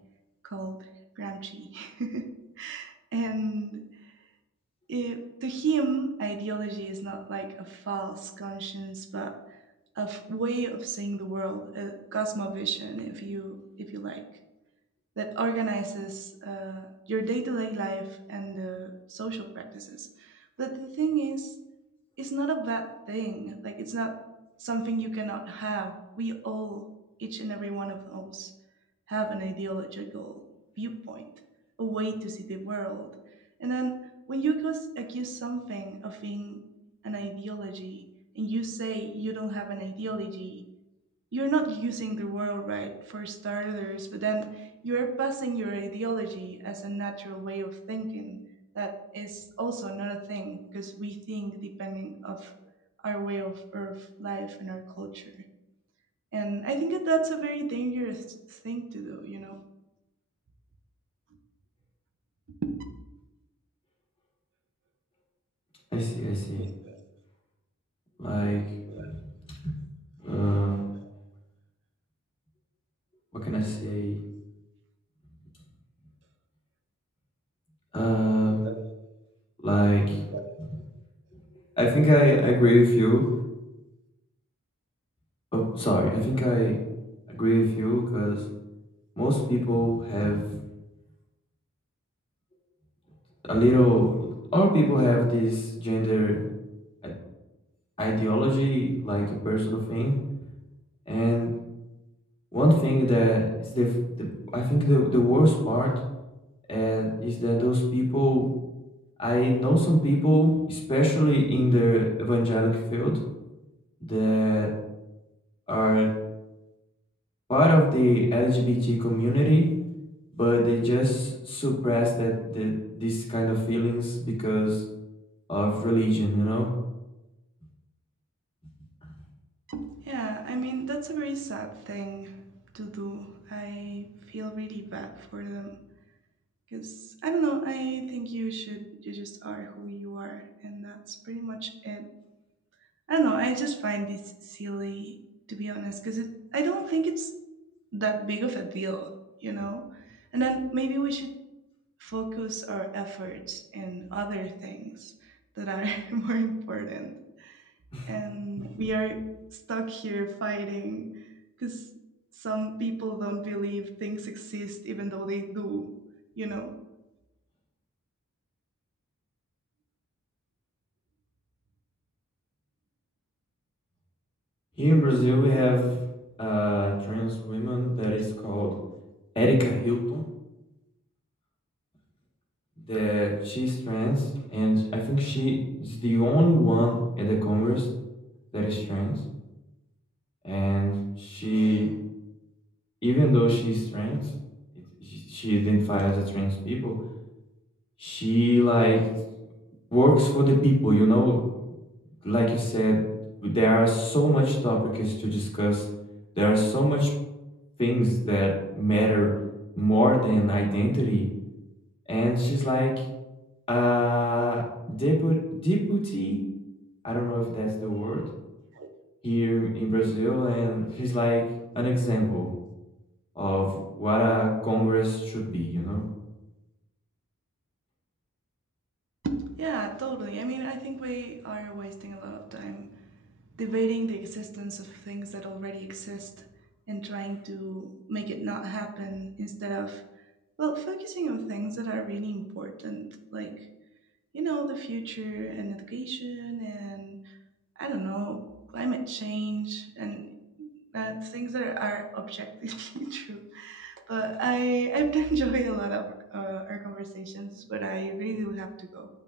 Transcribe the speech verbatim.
called Gramsci. And it, to him, ideology is not like a false conscience, but a f- way of seeing the world, a cosmovision, if you if you like, that organizes uh, your day-to-day life and the social practices. But the thing is, it's not a bad thing. Like it's not something you cannot have. We all, each and every one of us, have an ideological viewpoint, a way to see the world. And then when you accuse, accuse something of being an ideology and you say you don't have an ideology, you're not using the world right for starters, but then you're passing your ideology as a natural way of thinking that is also not a thing because we think depending of our way of earth life and our culture. And I think that that's a very dangerous thing to do, you know. I see, I see. Like, uh, what can I say? Uh, like, I think I agree with you. Oh, sorry. I think I agree with you because most people have a little. All people have this gender i- ideology, like a personal thing. And one thing that is the, the I think the the worst part, and is that those people. I know some people, especially in the evangelic field, that are part of the L G B T community, but they just suppress that the this kind of feelings because of religion, you know? Yeah, I mean, that's a very sad thing to do. I feel really bad for them because I don't know, I think you should, you just are who you are, and that's pretty much it. I don't know, I just find this silly, to be honest, because it, I don't think it's that big of a deal, you know? And then maybe we should focus our efforts in other things that are more important. And we are stuck here fighting because some people don't believe things exist even though they do, you know? Here in Brazil, we have a trans woman that is called Erika Hilton. That she's trans, and I think she is the only one at the Congress that is trans. And she, even though she's trans, it, she she identifies as a trans people. She like works for the people, you know. Like you said, there are so much topics to discuss. There are so much things that matter more than identity. And she's like uh deputy deputy. I don't know if that's the word here in Brazil, and he's like an example of what a Congress should be, you know? Yeah, totally. I mean, I think we are wasting a lot of time debating the existence of things that already exist and trying to make it not happen instead of, well, focusing on things that are really important, like, you know, the future and education and, I don't know, climate change and uh, things that are objectively true. But I, I've enjoyed a lot of uh, our conversations, but I really do have to go.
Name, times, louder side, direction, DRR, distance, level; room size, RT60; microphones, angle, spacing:
voice 1, 0.4-0.9 1.2-2.3 2.6-3.9 4.9-9.3 10.0-14.2 15.2-21.5 22.2-24.2 24.6-26.8 27.2-28.5 29.1-30.4 30.8-31.2 31.8-33.1 33.6-34.0 34.3-36.6 37.0-38.0 38.3-40.6 41.3-48.4 48.7-52.5 53.0-55.2 56.3-59.6 62.6-62.7 66.5-67.0 68.9-69.1 78.6-78.9 80.3-80.5 129.7-132.4 132.7-135.8 136.7-136.9 137.2-142.1 143.1-145.2 145.5-147.3 147.9-149.1 149.4-151.3 152.0-157.6 158.1-159.2 159.7-161.1 161.6-161.8 162.4-165.9 166.4-166.7 175.5-175.6 178.0-178.1 218.7-218.9 220.0-220.1 229.2-232.9 233.5-236.3 236.9-240.0 240.6-243.5 244.3-247.4 247.8-248.4 248.7-250.3 250.6-259.1, right 3 dB, 55° right, 6 dB, 0.5 m, -32 dB
voice 2, 65.9-66.7 68.2-68.6 69.0-69.2 69.6-69.8 70.2-70.8 73.3-74.2 77.9-78.6 79.6-80.3 81.8-83.3 85.5-86.8 87.3-88.4 89.2-90.6 93.4-96.4 97.0-97.1 98.0-100.1 101.1-101.5 102.5-106.0 106.7-108.5 109.2-113.2 114.0-114.7 115.7-116.1 117.5-119.7 120.3-124.8 125.5-126.7 157.9-158.1 174.8-175.9 176.4-178.8 179.3-180.2 182.9-187.9 188.5-189.1 190.4-191.9 193.0-194.2 195.0-197.0 198.0-199.0 199.9-201.4 202.2-203.0 203.4-205.9 206.4-207.1 207.8-209.3 209.8-211.3 212.1-213.0 213.7-216.4 217.0-218.2 219.2-221.4 221.7-222.5 223.3-226.0, equal, 25° left, -2 dB, 1.4 m, -24 dB
8.5 x 5.6 x 2.4 m, 0.99 s
head